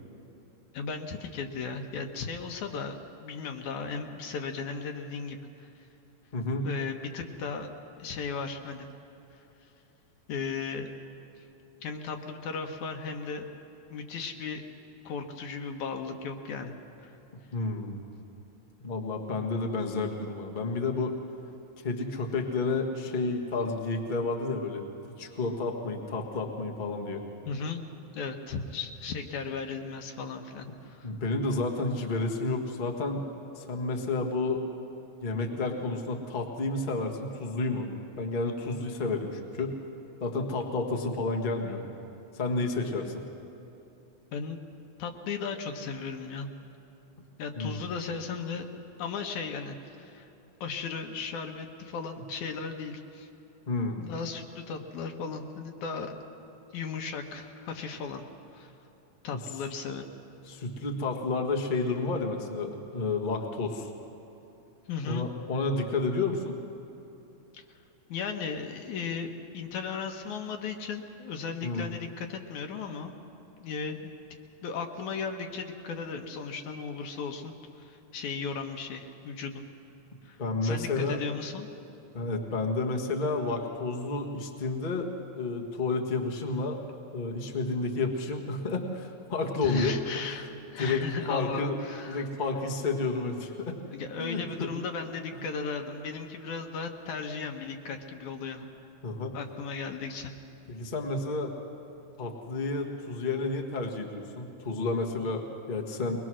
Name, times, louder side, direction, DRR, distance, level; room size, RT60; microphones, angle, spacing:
voice 1, 0.7-5.7 6.6-7.7 8.0-8.9 10.3-10.9 11.4-11.5 11.8-13.5 13.9-14.6 15.1-17.1 27.5-27.8 28.1-31.1 44.3-44.6 45.0-46.5 47.4-48.7 49.0-50.3 50.6-53.3 54.0-56.1 56.7-58.2 58.5-58.7 59.2-60.0 64.9-65.3 67.5-67.6 68.1-73.1 73.6-74.1 74.6-79.6 80.2-81.7 89.6-92.3 93.9-98.7 99.3-100.3, left 5 dB, 75° left, 4 dB, 2.5 m, -36 dB
voice 2, 6.3-6.7 17.5-18.0 18.8-21.1 21.8-24.8 25.2-27.2 31.0-33.2 33.5-34.6 35.2-37.9 38.2-39.7 40.2-41.8 42.3-43.2 47.6-47.8 53.7-54.0 60.5-63.9 65.0-66.6 71.6-71.9 80.4-81.2 82.1-85.1 85.4-86.8 87.1-90.2 90.8-91.8 92.1-93.8 94.2-94.7 99.0-99.3 100.7-101.6 102.2-106.2, left 3 dB, 30° left, 1 dB, 0.9 m, -31 dB
22.5 x 21.0 x 6.3 m, 3.0 s
omnidirectional pair, 3.5 m